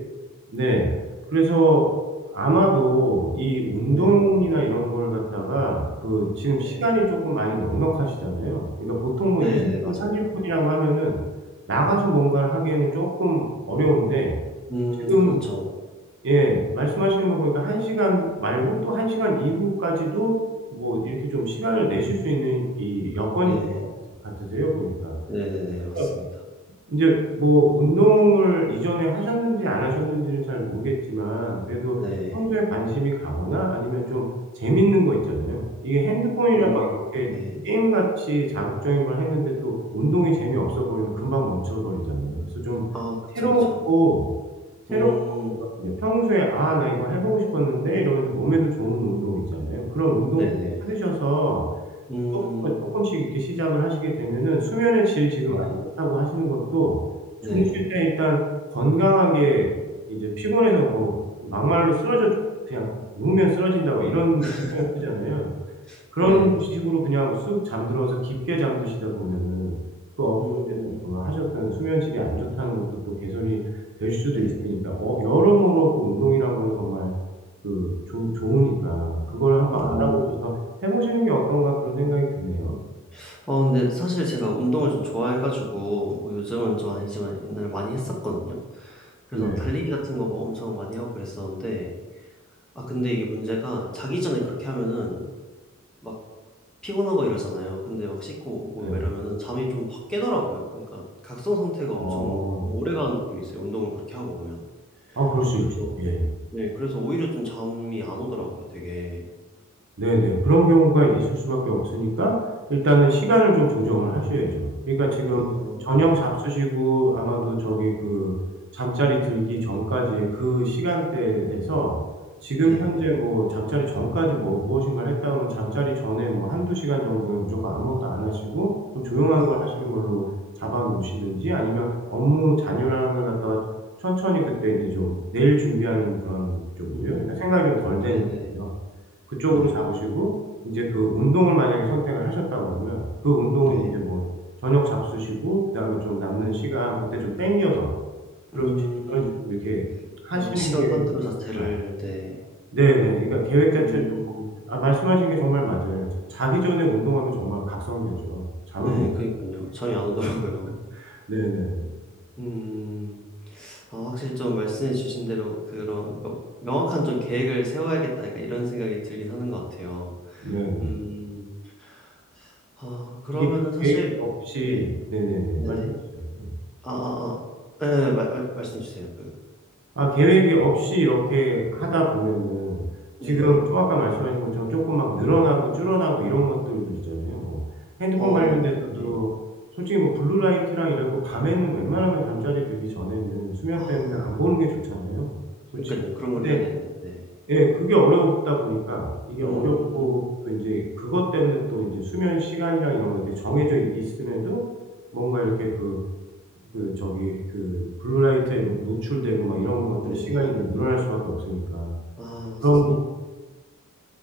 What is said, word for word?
네. 그래서 아마도 이 운동이나 이런 걸 갖다가 그 지금 시간이 쪼끔 많이 넉넉하시잖아요. 그러니까 보통 뭐 이제 네 삼십 맞아요. 분이라고 하면은 나가서 뭔가를 하기에는 쪼끔 어려운데 음 지금 그렇죠. 예 말씀하시는 거 보니까 한 시간 말고 또 한 시간 이후까지도 뭐 이렇게 좀 시간을 내실 수 있는 이 여건이 네. 같으세요 보니까. 네네네. 맞습니다. 인제 뭐 운동을 이전에 하셨는지 안 하셨는지는 잘 모르겠지만 그래도 네. 평소에 관심이 가거나 아니면 좀 재밌는 거 있잖아요. 이게 핸드폰이랑 막 음 이렇게 네. 게임같이 자극적인 걸 했는데도 운동이 재미없어 보이면 금방 멈춰버리잖아요. 그래서 좀 아 그쵸, 그쵸. 새롭고 새롭고 음. 예 평소에 '아 나 이거 해 보고 싶었는데.' 이러면서 몸에도 좋은 운동 있잖아요. 그런 운동 네네. 찾으셔서 쪼끔 음. 쪼끔씩 이렇게 시작을 하시게 되면은 수면의 질 지금 안 좋다고 하시는 것도 주무실 네. 때 일단 건강하게 이제 피곤해서 뭐 막말로 쓰러져 그냥 누우면 쓰러진다고 이런 표현 쓰잖아요. 그런 네. 식으로 그냥 쑥 잠들어서 깊게 잠드시다 보면은 그 음. 어 하셨던 수면 질이 안 좋다는 것도 또 개선이 될 수도 있으니까 어 여러모로 그 운동이라는 건 정말 그 좋 좋으니까 그걸 한번 음. 알아보셔서 해 보시는 게 어떤가 그런 생각이 드네요. 어 근데 사실 제가 운동을 좀 좋아해 가지고 뭐 요즘은 좀 아니지만 옛날에 많이 했었거든요. 그래서 네. 달리기 같은 거 뭐 엄청 많이 하고 그랬었는데 아 근데 이게 문제가 자기 전에 그렇게 하면은 막 피곤하고 이러잖아요. 근데 막 씻고 오고 막 네. 이러면은 잠이 좀 확 깨더라고요. 그러니까 각성 상태가 엄청 어. 오래가는 느낌이 있어요 운동을 그렇게 하고 오면. 아 그럴 수 있죠. 예. 네 그래서 오히려 좀 잠이 안 오더라고요 되게. 네네. 그런 경우가 있을 수밖에 없으니까 일단은 시간을 좀 조정을 하셔야죠. 그러니까 지금 음. 저녁 잡수시고 아마도 저기 그 잠자리 들기 전까지의 그 시간대에서 지금 네. 현재 뭐 잠자리 전까지 뭐 무엇인가를 했다 그러면 잠자리 전에 뭐 한두 시간 정도는 무조건 아무것도 안 하시고 좀 조용한 걸 하시는 걸로 잡아 놓으시든지 아니면 업무 잔여라는 걸 갖다가 천천히 그때 이제 좀 내일 준비하는 그런 쪽으로요. 그러니까 생각이 좀 덜 되는 네네. 거죠. 그쪽으로 네. 잡으시고 인제 그 운동을 만약에 선택을 하셨다고 그러면 그 운동은 인제 네. 뭐 저녁 잡수시고 그다음에 좀 남는 시간 그때 좀 당겨서 그런 식 그런 음. 식으로 이렇게 아 하시는 시간 게 컨트롤 자체를 네. 네네. 그러니까 계획 자체를 음. 쪼끔 아 말씀하신 게 정말 맞아요. 자 자기 전에 운동하면 정말 각성되죠. 잠을 네 못 그니깐요. 잠이 안 오더라고요. 네네. 음. 아 확실히 좀 말씀해 주신 대로 그런 명 명확한 좀 계획을 세워야겠다 약간 이런 생각이 들긴 하는 것 같아요. 네. 음. 아 이게 그러면은 계획 사실 없이 네네네. 네네. 말씀하세요. 음. 아아아 예 말 말 말씀해 주세요. 그 아 계획이 없이 이렇게 하다 보면은 지금 네. 좀 아까 말씀하신 것처럼 쪼끔 막 늘어나고 줄어나고 이런 것들도 있잖아요. 뭐 핸드폰 어 네. 관련돼서도 솔직히 뭐 블루라이트랑 이런 거 밤에는 웬만하면 잠자리 들기 전에는 수면 때문에 안 보는 게 좋잖아요 솔직히. 그러니깐요. 그런 걸 해야 근데 되는데 네. 예 그게 어렵다 보니까 이게 음. 어렵고 또 인제 그것 때문에 또 인제 수면 시간이랑 이런 것들이 정해져 있음에도 뭔가 이렇게 그 그 저기 그 블루라이트에 노출되고 막 이런 것들 시간이 좀 늘어날 수밖에 없으니까 아 그런 맞습니다.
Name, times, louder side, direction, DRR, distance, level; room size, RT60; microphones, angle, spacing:
voice 1, 0.5-0.9 1.3-1.8 2.3-11.2 11.7-14.3 15.0-15.4 16.2-20.4 20.7-23.9 24.5-25.1 25.9-26.1 26.9-32.0 32.3-34.2 34.6-36.9 37.1-37.3 37.6-42.8 43.4-44.3 44.9-45.1 45.8-50.4 50.8-51.6 52.6-55.7 56.0-57.0 57.5-58.4 58.7-59.7 60.1-62.3 62.7-62.9 63.1-65.5 66.1-69.8 70.2-70.8 71.0-73.6 74.0-77.1 77.6-80.5 80.8-82.8 89.3-89.6 98.8-99.0 102.0-102.7 105.2-106.2 110.0-112.3 112.7-115.4 115.8-118.3 118.7-121.9 122.4-130.2 130.6-133.6 134.0-138.2 138.5-138.7 139.3-140.3 140.6-144.2 144.6-147.9 148.5-148.7 149.1-149.9 150.2-151.0 151.5-151.7 152.7-154.0 154.7-158.5 158.7-159.0 161.0-161.9 170.4-170.9 173.3-173.5 173.8-174.3 174.5-175.9 176.4-176.5 180.0-182.8 183.2-187.6 188.0-189.3 189.8-195.3 196.4-196.6 197.5-204.6 205.1-206.0 206.7-212.0 212.6-213.0, right 1 dB, 60° right, 0 dB, 0.8 m, -23 dB
voice 2, 3.9-4.3 6.6-6.8 9.4-10.3 14.7-15.7 23.4-23.8 25.3-26.3 32.0-32.4 36.5-37.6 42.9-43.8 44.9-45.6 50.3-50.7 52.1-52.8 55.5-55.8 57.4-57.8 64.4-64.9 65.9-66.5 70.4-71.1 74.3-74.6 79.8-80.5 83.1-91.9 92.7-95.3 96.0-96.1 96.8-104.6 105.1-105.2 105.6-106.0 106.5-109.3 111.0-111.2 115.3-116.3 122.6-123.0 129.3-129.9 136.9-137.5 138.1-138.5 139.5-139.7 143.6-143.9 148.5-149.4 150.3-152.4 153.7-154.6 158.8-160.7 161.0-161.2 162.4-163.2 163.5-171.5 171.8-174.1 174.6-174.9 175.6-175.9 176.8-177.4 177.8-179.3 183.2-183.6 188.2-189.2 193.7-194.4 195.8-197.2 199.3-200.3 210.0-210.7 212.2-213.0, equal, 5° left, -3 dB, 0.7 m, -29 dB
3.7 x 3.6 x 3.8 m, 1.2 s
head